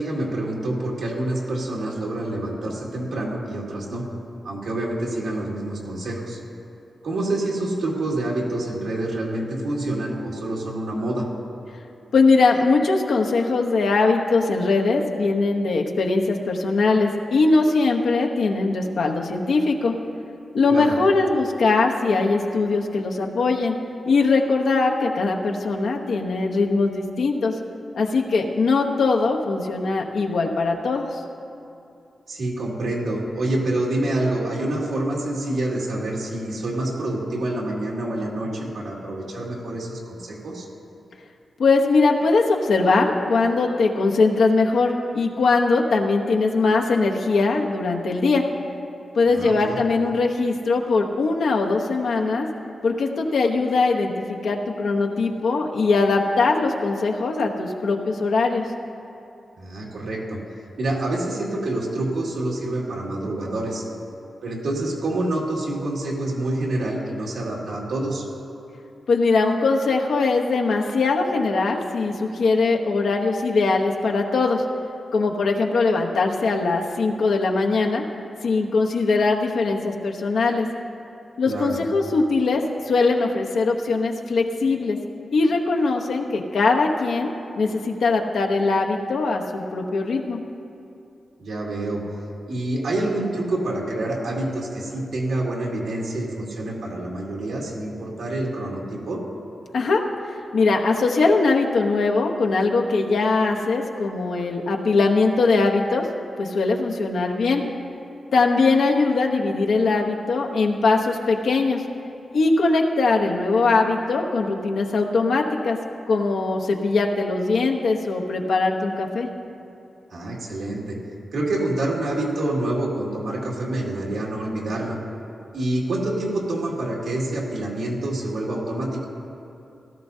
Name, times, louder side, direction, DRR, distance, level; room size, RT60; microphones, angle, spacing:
voice 1, 0.0-4.0 4.4-6.4 7.0-11.2 20.7-20.9 32.3-40.7 49.2-49.8 59.6-60.4 60.8-63.8 64.4-68.3 81.5-81.8 91.4-92.0 92.5-99.2 120.1-121.0 121.3-124.9 125.5-129.0, right 1 dB, 90° right, -4 dB, 2.3 m, -27 dB
voice 2, 12.1-19.9 20.5-23.7 24.1-27.5 27.9-31.2 41.6-48.4 49.2-52.5 52.8-58.6 69.1-74.6 75.1-78.0 78.4-80.7 81.4-85.0 85.3-90.4 99.7-100.0 100.5-106.1 106.4-107.6 108.3-111.8 112.3-115.8 116.1-119.3, left 3 dB, 85° left, 1 dB, 1.0 m, -21 dB
17.0 x 13.0 x 2.8 m, 2.6 s
wide cardioid pair, 110°, 0 cm